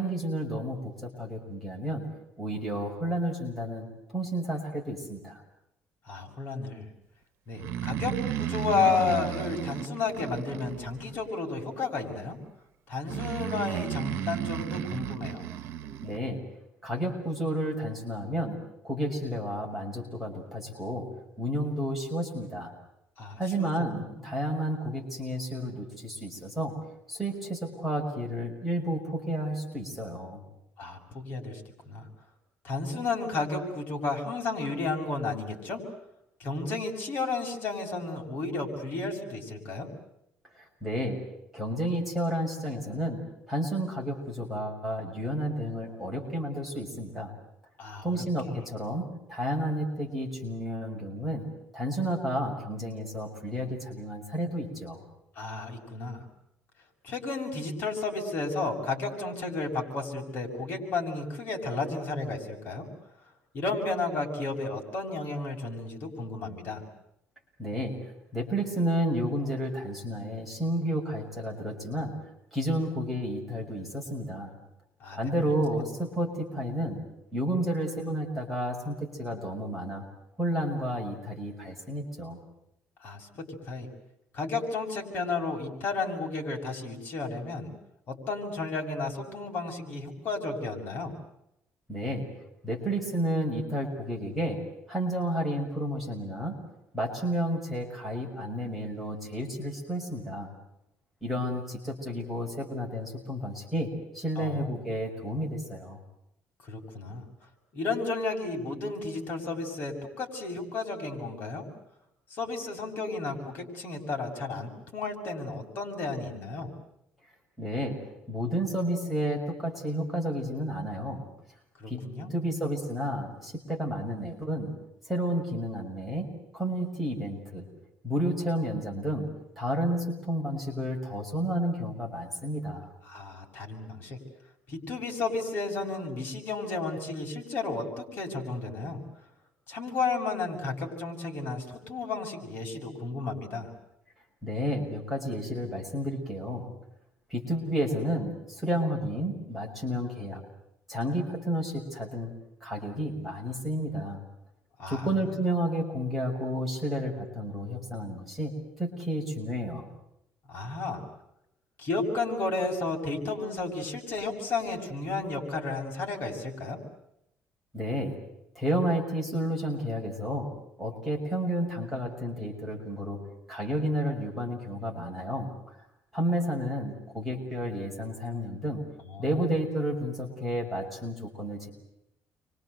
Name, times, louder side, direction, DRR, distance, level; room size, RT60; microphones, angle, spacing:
voice 1, 0.0-2.1 2.4-3.9 4.1-5.4 16.0-16.4 16.8-18.6 18.8-21.1 21.4-22.7 23.4-26.7 27.1-30.4 40.6-41.2 41.5-47.3 48.0-51.5 51.7-55.0 67.6-72.1 72.5-74.5 75.1-77.0 77.3-80.0 80.4-82.4 91.9-92.3 92.6-94.6 94.9-96.6 96.9-100.5 101.2-106.0 117.6-121.3 121.9-124.7 125.1-126.3 126.5-127.7 128.0-129.3 129.6-132.9 144.4-146.6 147.3-150.4 150.9-152.3 152.6-154.2 154.9-159.9 167.7-168.2 168.5-170.5 170.8-173.2 173.5-175.7 176.1-178.8 179.2-181.7, equal, ahead, -2 dB, 6.4 m, -31 dB
voice 2, 6.1-6.9 7.5-12.4 12.9-15.5 23.2-23.9 30.8-31.6 31.9-32.1 32.6-35.8 36.4-39.9 47.8-48.6 55.3-56.2 57.0-62.9 63.5-66.8 75.0-75.8 83.0-83.9 84.3-87.7 88.1-91.1 104.4-104.8 106.6-107.2 107.7-111.7 112.3-116.7 121.8-122.3 133.0-134.2 134.7-139.0 139.7-143.7 154.8-155.5 160.5-161.0 161.8-166.8 179.0-179.5, left 3 dB, 45° left, 2 dB, 6.8 m, -32 dB
Breathing, 7.5-11.2 13.1-16.2, right 11 dB, 75° right, 1.3 m, -33 dB
30.0 x 25.0 x 8.0 m, 0.81 s
cardioid pair, 165°, 4 cm